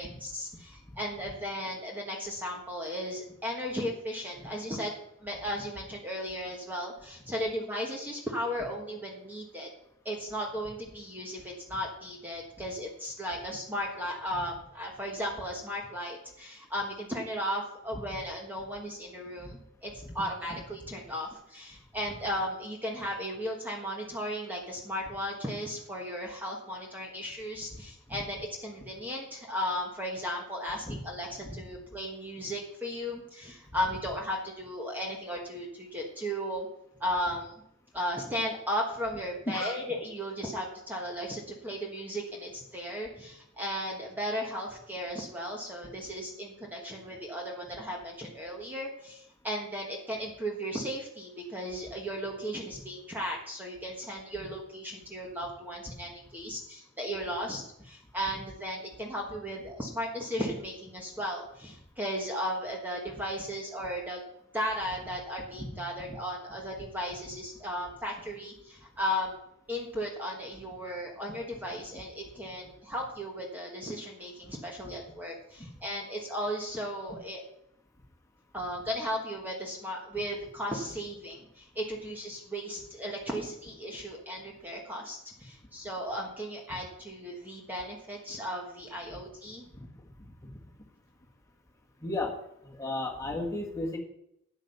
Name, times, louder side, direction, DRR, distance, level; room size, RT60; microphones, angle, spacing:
voice 1, 0.0-4.9 5.2-9.7 10.0-36.7 37.0-37.5 37.9-64.2 64.5-69.4 69.7-77.4 78.5-89.6, equal, 10° right, -1 dB, 1.4 m, -36 dB
voice 2, 90.2-90.6 92.0-92.3 92.6-94.0, left 2 dB, 15° left, -1 dB, 1.7 m, -34 dB
9.5 x 8.6 x 5.6 m, 0.77 s
head